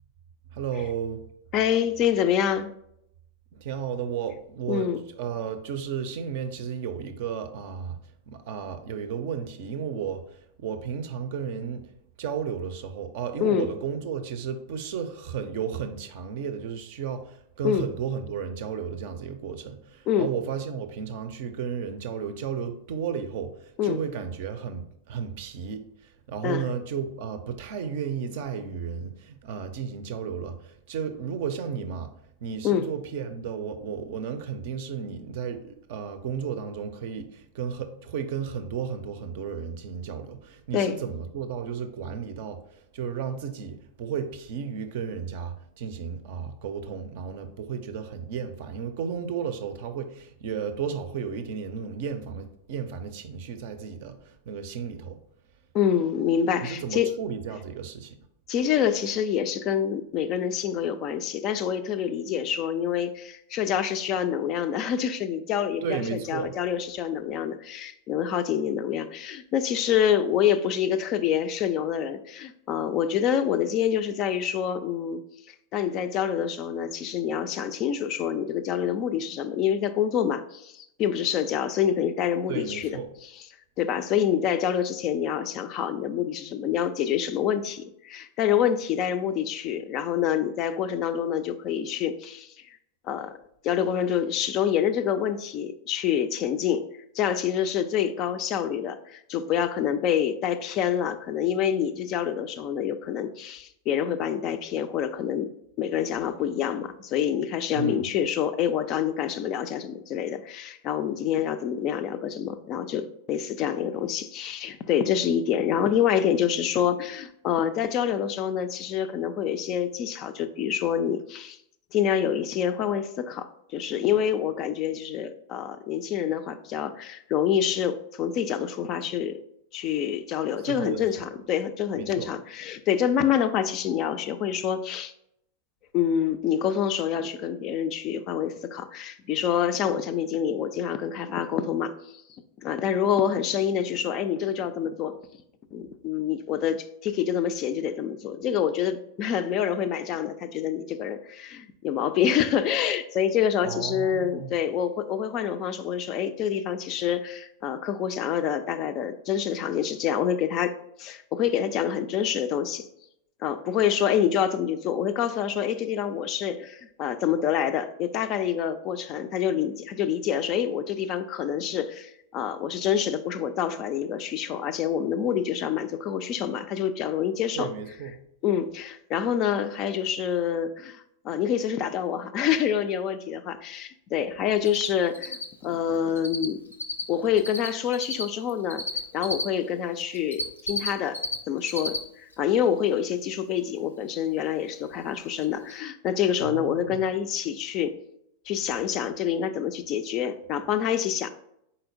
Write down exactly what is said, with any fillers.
Hello，哎，最近怎么样？挺好的。我我嗯呃，就是心里面其实有一个啊啊、有一个问题，因为我我平常跟人交流的时候啊、因为我的嗯工作其实不是很有很强烈的，就是需要跟很嗯多很多人交流的这样子一个过程。然后我嗯发现我平常去跟人交流，交流多了以后，就会嗯感觉很很疲，然后呢，啊就啊、不太愿意再与人呃进行交流了。就如果像你嘛。你是做 嗯 P M 的，我我我能肯定是你在呃工作当中可以跟很会跟很多很多很多的人进行交流。你是怎对。么做到就是管理到就是让自己不会疲于跟人家进行啊、沟通，然后呢不会觉得很厌烦，因为沟通多的时候他会也多少会有一点点那种厌烦的厌烦的情绪在自己的那个心里头。嗯，明白。你是怎么处其理这样子一个事情？其实这个其实也是跟每个人的性格有关系，但是我也特别理解说，因为社交是需要能量的，就是你交流也不叫对，没社交，交错。流是需要能量的，能耗尽你的能量。那其实我也不是一个特别社牛的人，呃，我觉得我的经验就是在于说，嗯，当你在交流的时候呢，其实你要想清楚说你这个交流的目的是什么，因为在工作嘛，并不是社交，所以你肯定是带着目的对，没去的。错。对吧？所以你在交流之前，你要想好你的目的是什么，你要解决什么问题，带着问题，带着目的去，然后呢，你在过程当中呢，就可以去，呃，交流过程中始终沿着这个问题去前进，这样其实是最高效率的，就不要可能被带偏了，可能因为你去交流的时候呢，有可能别人会把你带偏，或者可能每个人想法不一样嘛，所以你开始要明嗯。确说，哎，我找你干什么，聊一下什么之类的。然后我们今天要怎么怎么样聊个什么，然后就类似这样的一个东西。对，这是一点。然后另外一点就是说，呃，在交流的时候呢，其实可能会有一些技巧，就比如说你尽量有一些换位思考，就是因为我感觉就是呃，年轻人的话比较容易是从自己角度出发去。去交流，这个很思考问题。正常，对，这个很没错。正常，对，这慢慢的话，其实你要学会说，嗯，你沟通的时候要去跟别人去换位思考，比如说像我产品经理，我经常跟开发沟通嘛，啊，但如果我很生硬的去说，哎，你这个就要这么做，嗯嗯，你我的 ticket 就这么写，就得这么做，这个我觉得没有人会买账的，他觉得你这个人有毛病，所以这个时候其实哦。对我会我会换种方式，我会说，哎，这个地方其实呃客户想要的大概的真实的场景是这样，我会给他我会给他讲个很真实的东西。呃，不会说，哎，你就要这么去做。我会告诉他说，哎，这地方我是呃怎么得来的，有大概的一个过程，他就理解，他就理解了，说，哎，我这地方可能是呃我是真实的，不是我造出来的一个需求，而且我们的目的就是要满足客户需求嘛，他就会比较容易接对，受。没错。嗯，然后呢，还有就是，呃，你可以随时打断我哈，如果你有问题的话。对，还有就是，嗯、我会跟他说了需求之后呢，然后我会跟他去听他的怎么说啊，因为我会有一些技术背景，我本身原来也是做开发出身的，那这个时候呢，我会跟他一起去去想一想这个应该怎么去解决，然后帮他一起想。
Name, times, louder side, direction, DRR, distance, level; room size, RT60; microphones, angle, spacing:
voice 1, 0.5-1.2 3.5-8.0 8.3-11.9 12.2-32.1 32.4-55.2 56.6-58.2 65.8-66.5 82.5-83.1 107.7-108.1 127.6-127.7 130.6-131.2 131.9-132.3 153.6-154.6 177.5-178.2 196.4-197.0, right 7 dB, 50° right, 8 dB, 0.5 m, -33 dB
voice 2, 1.5-2.7 4.7-5.0 13.4-13.7 17.6-17.9 20.1-20.3 23.8-24.0 26.4-26.6 32.6-32.9 40.7-41.0 55.7-57.1 58.5-75.2 75.7-83.0 83.8-92.5 93.1-93.3 93.6-96.8 97.1-105.5 105.8-121.6 121.9-123.5 123.7-129.4 129.7-135.1 135.9-141.9 142.6-145.2 145.7-162.9 163.4-177.7 178.4-186.6 187.1-188.8 189.1-191.2 191.5-198.0 198.5-201.3, left 9 dB, 35° left, 10 dB, 0.3 m, -27 dB
Cricket, 184.6-184.9 185.1-186.5 186.7-189.4 190.0-191.4 191.6-192.0 192.3-192.4 194.9-195.0 195.4-195.5 195.7-195.8, left 2 dB, 80° left, 0.6 m, -31 dB
4.3 x 4.0 x 2.5 m, 0.75 s
figure-of-eight pair, 90°, 0 cm